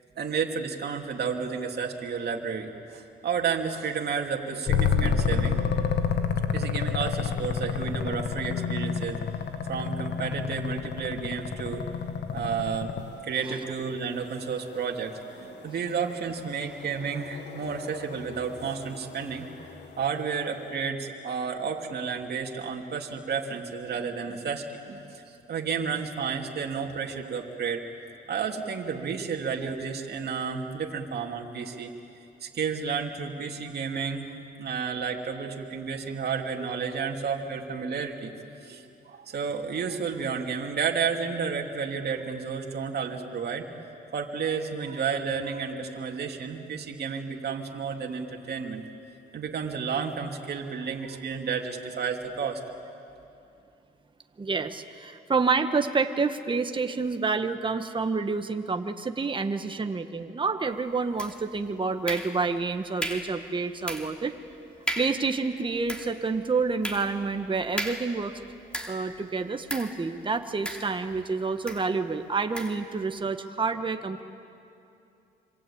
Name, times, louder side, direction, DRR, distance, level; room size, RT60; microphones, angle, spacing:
voice 1, 0.2-5.6 6.1-6.2 6.5-9.2 9.7-11.8 12.3-12.9 13.2-19.5 20.0-27.8 28.3-31.9 32.4-38.3 38.6-43.6 44.1-48.8 49.3-52.6, right 6 dB, 55° right, 1 dB, 2.6 m, -31 dB
sound 1, 4.7-13.2 15.5-20.0, left 6 dB, 60° left, 1.7 m, -30 dB
voice 2, 54.4-64.3 64.9-68.4 68.9-74.2, right 4 dB, 25° right, 7 dB, 1.4 m, -28 dB
sound 2, 61.2-61.6 62.1-62.6 63.0-63.4 63.9-64.2 64.5-64.6 64.9-65.3 65.7-69.2 69.7-70.0 70.6-71.2 71.7-71.9 72.5-72.8, equal, 5° left, 3.0 m, -35 dB
26.5 x 25.0 x 8.7 m, 2.7 s
cardioid pair, 90°, 20 cm